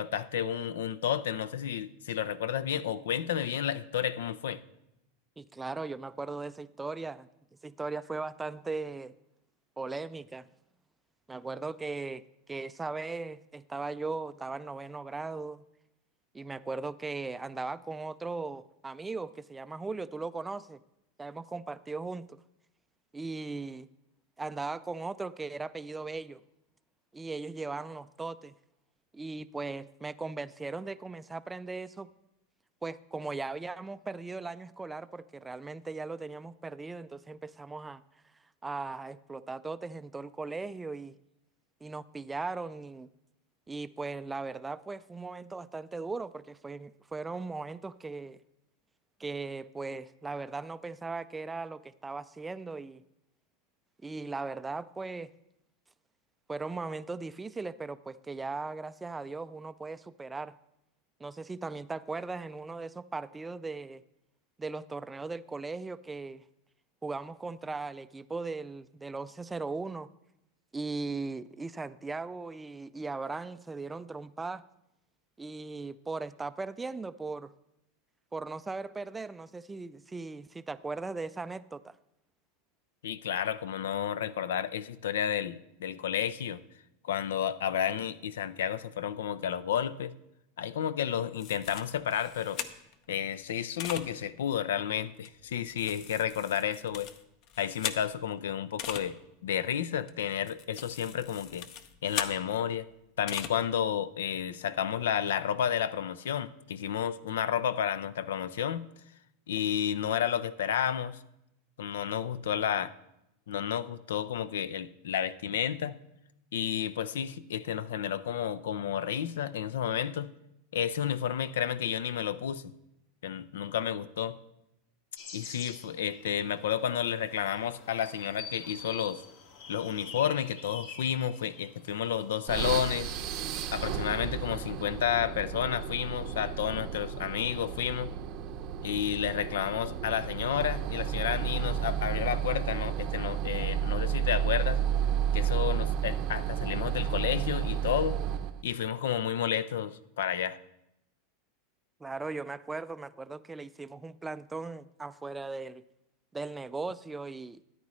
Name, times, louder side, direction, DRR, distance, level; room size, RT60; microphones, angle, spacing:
voice 1, 0.0-4.6 83.0-86.6 87.0-90.1 90.6-92.6 93.1-97.1 97.6-99.2 99.4-101.7 102.0-102.9 103.2-108.8 109.5-111.2 111.8-112.9 113.5-116.0 116.5-120.3 120.7-122.7 123.2-124.4 125.3-129.2 129.7-133.1 133.7-138.1 138.8-144.8 145.3-148.2 148.6-150.6, left 9 dB, 90° left, 17 dB, 0.4 m, -31 dB
voice 2, 5.4-7.3 7.6-9.1 9.8-10.5 11.3-12.2 12.5-15.6 16.3-20.8 21.2-22.4 23.1-23.9 24.4-26.4 27.1-28.5 29.1-32.1 32.8-38.0 38.6-41.1 41.8-43.1 43.7-48.4 49.2-53.0 54.0-55.3 56.5-60.5 61.2-64.0 64.6-66.4 67.0-70.1 70.7-74.6 75.4-77.5 78.3-81.9 152.0-155.8 156.3-157.6, right 3 dB, 10° right, 15 dB, 0.3 m, -38 dB
sound 1, 91.4-93.0 93.8-94.0 95.2-98.3 98.8-99.0 100.1-102.4 103.3-103.5, left 9 dB, 50° left, 0.7 m, -39 dB
sound 2, 125.2-133.9, left 5 dB, 65° left, 1.5 m, -47 dB
sound 3, 132.5-148.6, right 9 dB, 45° right, 0.6 m, -32 dB
13.5 x 9.8 x 3.1 m, 0.84 s
supercardioid pair, 135°, 0 cm